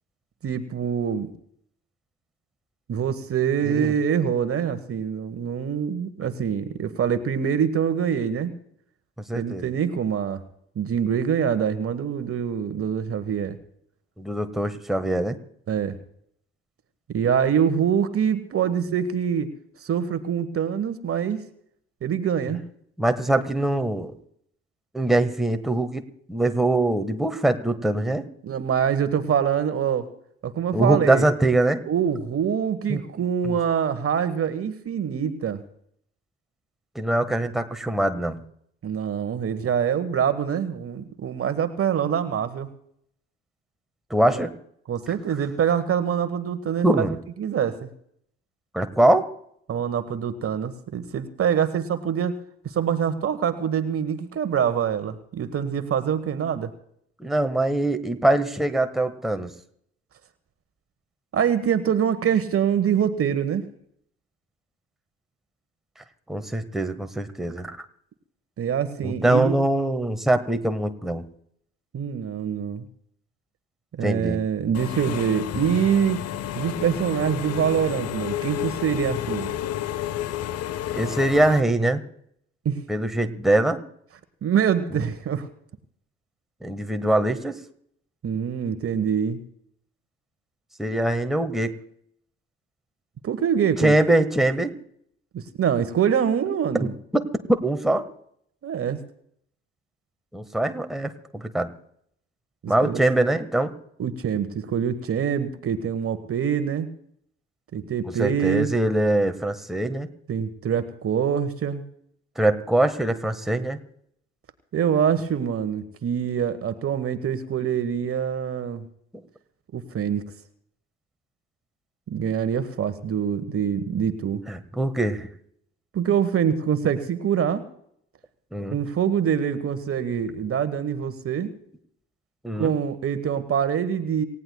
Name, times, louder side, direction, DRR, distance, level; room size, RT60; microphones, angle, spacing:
voice 1, 0.4-1.3 2.9-8.5 9.3-10.4 10.7-13.6 15.7-15.9 17.1-19.5 19.8-21.4 22.0-22.6 23.3-23.4 28.4-30.0 30.4-31.2 31.9-35.6 38.8-42.7 44.3-44.4 44.9-47.1 47.4-47.9 49.7-52.4 52.6-56.7 61.3-63.6 68.6-69.6 71.9-72.8 73.9-76.2 76.5-79.5 82.6-82.8 84.4-85.5 88.2-89.4 93.2-93.9 95.3-96.9 98.6-99.0 102.6-103.0 104.0-106.9 107.7-108.7 110.3-111.8 114.7-118.8 119.7-120.2 122.1-124.4 125.9-127.6 128.7-131.5 132.6-134.2, right 8 dB, 45° right, 11 dB, 1.4 m, -25 dB
voice 2, 9.3-9.7 14.2-15.4 23.0-24.1 24.9-28.3 30.7-31.8 32.9-33.0 33.4-33.5 36.9-38.4 44.1-44.5 46.8-47.2 48.7-49.3 57.2-59.5 66.3-67.8 69.0-71.2 74.0-74.4 80.9-82.0 82.9-83.8 84.9-85.0 86.6-87.6 90.8-91.8 93.8-94.7 96.8-98.1 100.3-101.7 102.7-103.7 108.2-110.1 112.4-113.8 124.5-125.3 128.5-128.8 132.4-132.7, right 1 dB, ahead, 7 dB, 1.5 m, -23 dB
Engine / Mechanisms, 74.7-81.6, left 11 dB, 50° left, 0.8 m, -31 dB
28.0 x 16.5 x 2.3 m, 0.69 s
figure-of-eight pair, 50°, 33 cm